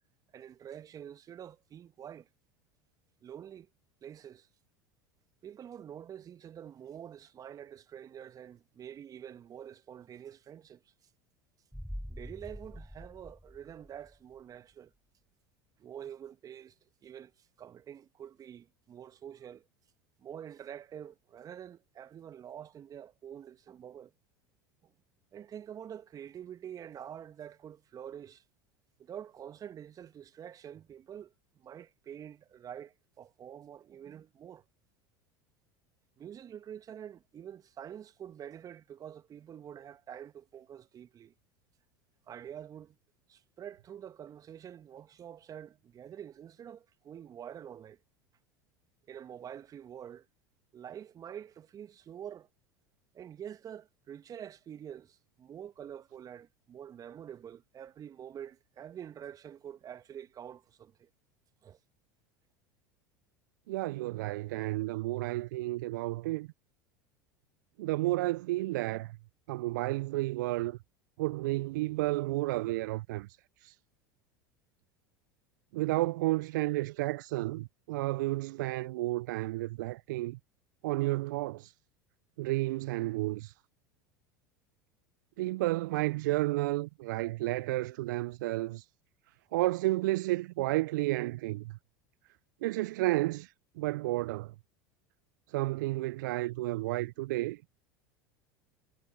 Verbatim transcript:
and interaction instead of being quiet, lonely places. People would notice each other more, smile at strangers, and maybe even more spontaneous friendships. Daily life would have a rhythm that's more natural, more human paced, even commuting could be more social, more interactive, rather than everyone lost in their own digital bubble. And think about the creativity and art that could flourish. Without constant digital distraction, people might paint, write, perform, or even more. Music, literature, and even science could benefit because the people would have time to focus deeply. Ideas would spread through the conversation, workshops, and gatherings instead of going viral online. In a mobile free world, life might feel slower and yes, the richer experience, more colorful and more memorable. Every moment, every interaction could actually count for something. Yeah, you're right. And the more I think about it, the more I feel that a mobile free world would make people more aware of themselves. Without constant distraction, uh, we would spend more time reflecting on your thoughts, dreams, and goals. People might journal, write letters to themselves, or simply sit quietly and think. It's strange, but boredom, something we try to avoid today,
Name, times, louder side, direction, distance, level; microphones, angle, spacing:
voice 1, 0.3-2.3 3.2-3.7 4.0-4.5 5.4-10.8 12.1-14.9 15.8-16.7 17.0-19.6 20.2-24.1 24.8-24.9 25.3-28.4 29.0-34.6 36.2-41.3 42.3-43.0 43.3-48.0 49.1-50.2 50.7-52.5 53.1-61.1 61.6-61.8, right 9 dB, 35° right, 1.5 m, -47 dB
sound 1, 11.7-14.4 14.7-14.8, equal, ahead, 0.5 m, -45 dB
voice 2, 63.7-66.5 67.8-69.2 69.5-70.8 71.2-73.8 75.7-80.4 80.8-81.7 82.4-83.6 85.4-88.9 89.5-91.8 92.6-94.5 95.5-97.6, right 19 dB, 65° right, 0.5 m, -32 dB
hypercardioid pair, 80°, 11 cm